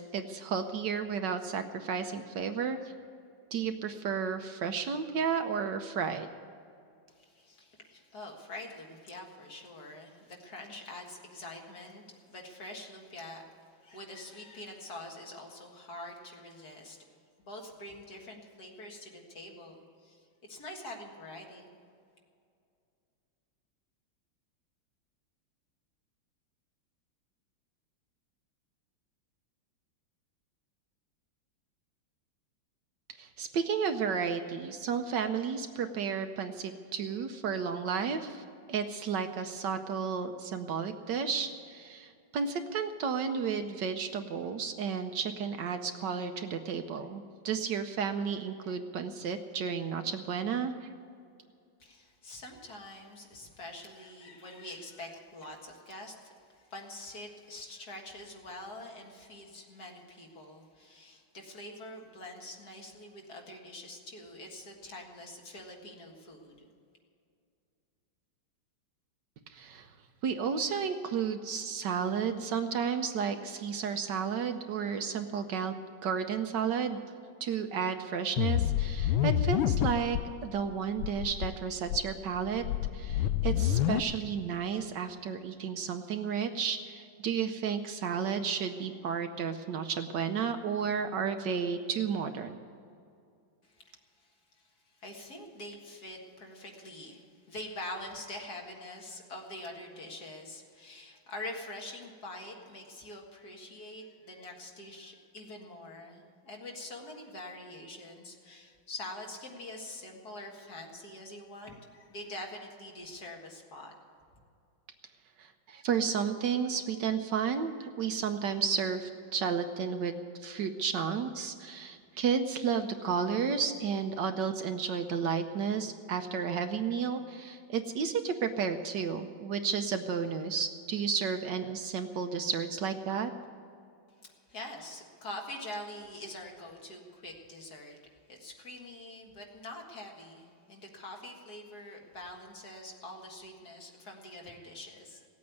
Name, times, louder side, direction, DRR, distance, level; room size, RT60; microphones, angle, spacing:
voice 1, 0.0-2.8 3.5-6.3 33.2-50.9 69.5-69.9 70.2-75.7 76.0-77.0 77.4-82.6 82.9-92.6 115.4-133.3, right 6 dB, 70° right, 7 dB, 1.3 m, -32 dB
voice 2, 7.1-13.4 13.8-17.0 17.4-21.7 51.8-66.7 93.6-113.9 134.2-138.0 138.3-145.3, left 1 dB, 50° left, 1 dB, 2.3 m, -45 dB
sound 1, 78.4-80.2 80.6-80.7 81.0-81.5 81.9-84.0, left 11 dB, 85° left, 1.4 m, -28 dB
17.0 x 8.6 x 9.5 m, 2.4 s
omnidirectional pair, 2.2 m